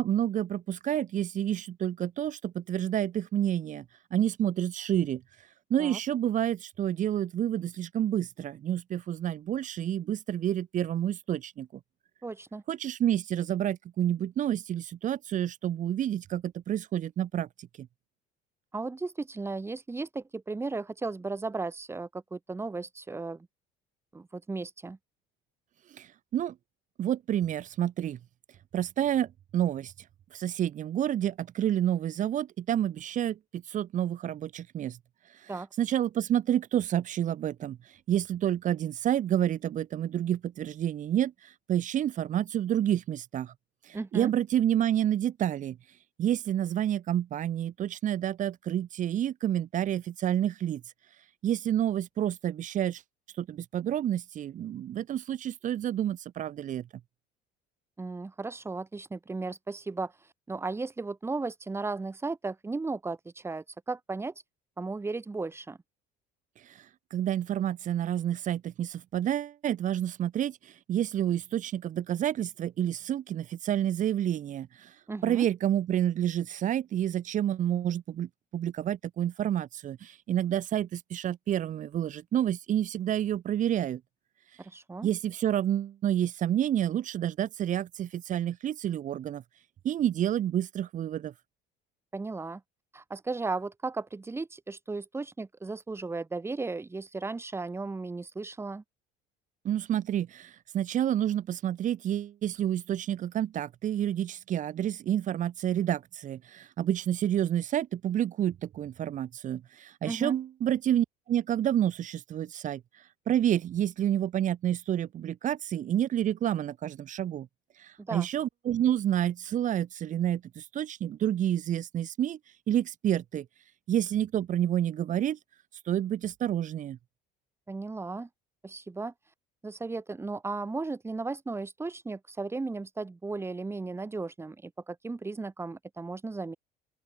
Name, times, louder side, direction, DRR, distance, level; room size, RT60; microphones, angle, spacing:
voice 1, 0.0-3.8 4.1-5.2 5.7-11.7 12.7-17.9 25.9-26.5 27.0-28.2 28.7-29.9 30.3-35.0 35.4-35.5 35.8-37.8 38.1-43.5 43.9-45.8 46.2-50.8 51.4-53.0 53.4-56.8 66.6-66.9 67.1-74.9 75.2-84.0 85.0-89.4 89.8-91.3 99.6-112.8 113.3-117.5 117.8-122.4 122.7-123.5 123.9-125.4 125.9-127.0, right 11 dB, 45° right, 5.7 m, -29 dB
voice 2, 12.2-12.6 18.7-23.5 24.1-25.0 35.5-35.7 43.9-44.3 58.0-64.3 64.8-65.8 75.1-75.5 84.6-85.1 92.1-92.6 92.9-98.8 110.0-110.4 118.0-118.3 127.7-128.3 128.6-129.3 129.6-136.6, right 3 dB, 15° right, 4.5 m, -35 dB
open air
cardioid pair, 145°, 19 cm